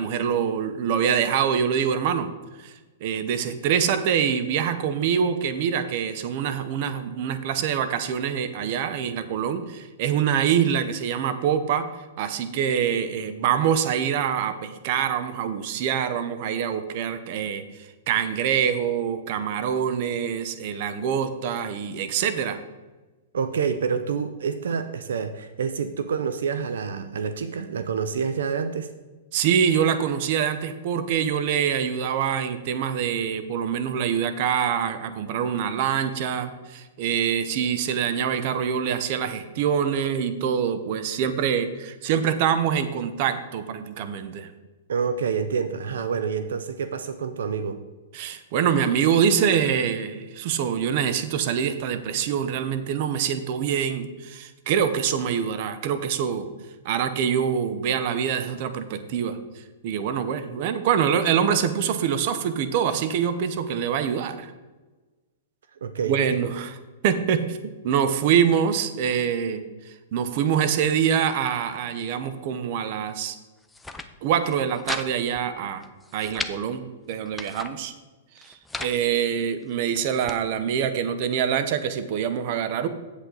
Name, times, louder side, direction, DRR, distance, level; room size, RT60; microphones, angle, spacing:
voice 1, 0.0-2.3 2.6-2.7 3.0-11.9 12.2-22.6 29.3-44.5 48.1-56.5 56.8-64.5 66.1-66.7 67.0-73.3 74.2-75.8 76.1-76.8 77.1-77.9 78.4-82.9, right 8 dB, 50° right, 10 dB, 0.8 m, -25 dB
voice 2, 23.3-28.9 44.9-47.8 65.8-66.1, right 6 dB, 80° right, 10 dB, 0.6 m, -27 dB
sound 1, 73.6-74.1 74.4-75.1 75.4-75.5 75.8-76.6 77.1-77.7 78.4-79.0 79.6-80.4, left 3 dB, 5° left, 0.5 m, -36 dB
8.2 x 8.0 x 3.9 m, 1.2 s
hypercardioid pair, 135°, 0 cm